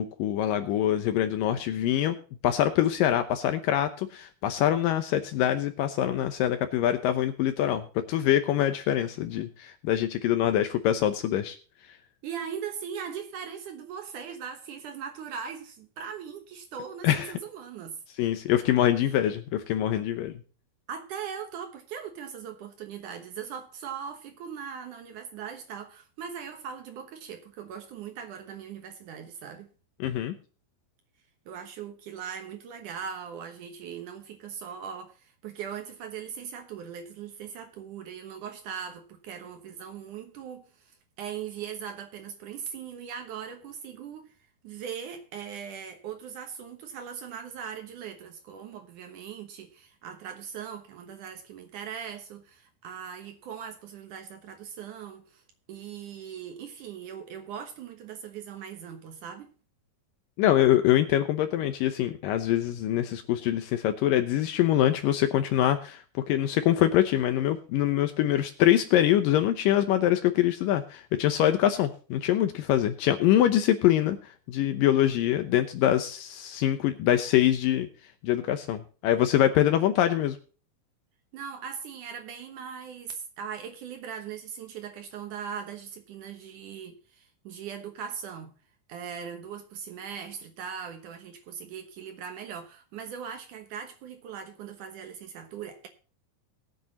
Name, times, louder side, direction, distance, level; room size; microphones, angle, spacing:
voice 1, 0.0-2.2 2.4-11.6 17.0-17.3 18.2-20.3 30.0-30.3 60.4-77.9 78.2-80.4, left 12 dB, 90° left, 1.9 m, -24 dB
voice 2, 12.2-18.0 20.9-29.7 31.5-44.3 44.6-55.4 55.7-59.5 81.3-88.6 88.9-95.9, right 7 dB, 70° right, 2.0 m, -40 dB
21.5 x 8.1 x 3.0 m
omnidirectional pair, 5.1 m